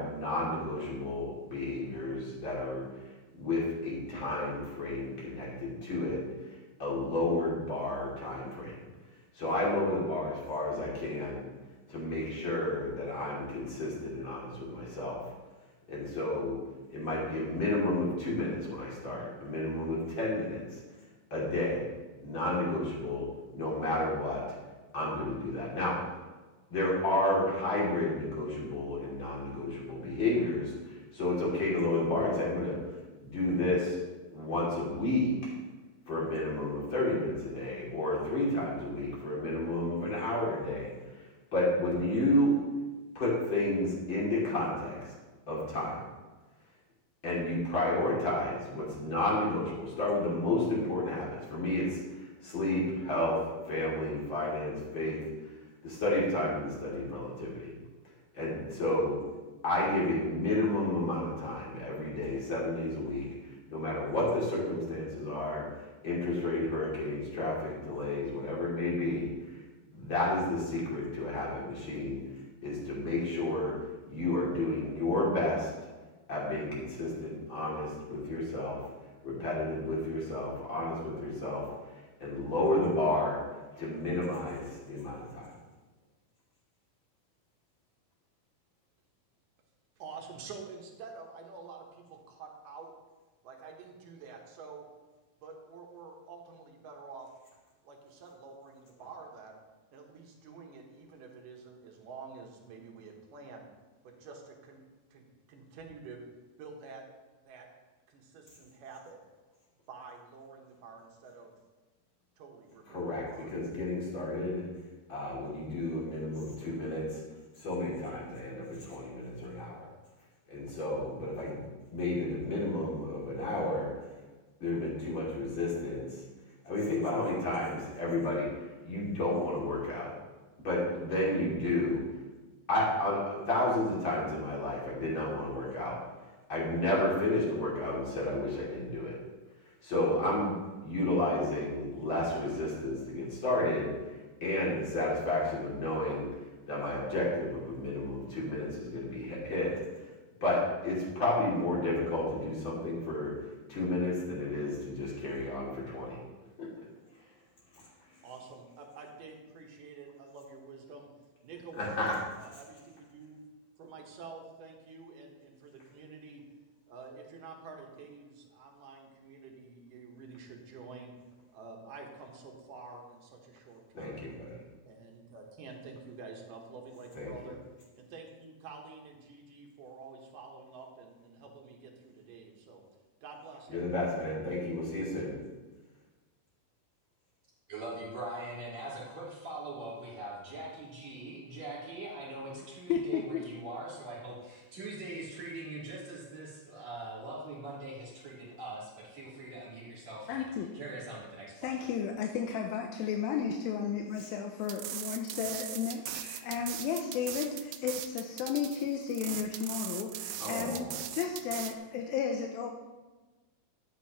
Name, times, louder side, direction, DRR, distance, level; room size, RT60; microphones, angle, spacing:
voice 1, 0.0-8.8 9.3-11.5 11.9-15.3 15.9-16.6 16.9-20.8 21.3-21.9 22.2-24.6 24.9-26.1 26.7-34.0 34.3-35.5 36.1-42.6 43.1-45.1 45.5-46.0 47.2-55.5 55.8-57.8 58.3-59.2 59.6-69.6 69.9-75.7 76.3-78.9 79.2-85.5 112.9-114.7 115.1-117.2 117.5-119.9 120.5-121.6 121.9-123.9 124.6-126.2 126.6-130.2 130.6-132.0 132.7-136.0 136.5-139.2 139.8-140.6 140.8-150.1 150.4-156.2 156.6-156.7 157.7-157.8 161.8-162.2 173.9-174.6 177.1-177.3 183.7-185.4 210.4-210.9, left 2 dB, 35° left, -5 dB, 3.3 m, -32 dB
voice 2, 90.0-93.0 93.4-94.9 95.4-97.3 97.8-99.6 99.9-103.7 104.0-104.8 105.1-106.3 106.6-107.1 107.4-107.7 108.1-109.2 109.9-111.5 112.4-113.5 158.2-161.1 161.4-163.4 163.8-166.5 166.9-171.2 171.5-174.4 174.8-177.6 177.9-182.8 183.2-184.1, right 4 dB, 70° right, 1 dB, 2.8 m, -48 dB
voice 3, 187.7-200.4 200.7-201.7, right 2 dB, 50° right, -7 dB, 4.2 m, -42 dB
voice 4, 192.9-193.4 200.3-200.7 201.6-212.7, left 7 dB, 85° left, 3 dB, 2.5 m, -34 dB
sound 1, 204.6-211.8, right 13 dB, 85° right, 2.4 m, -39 dB
12.5 x 8.8 x 3.1 m, 1.2 s
omnidirectional pair, 4.2 m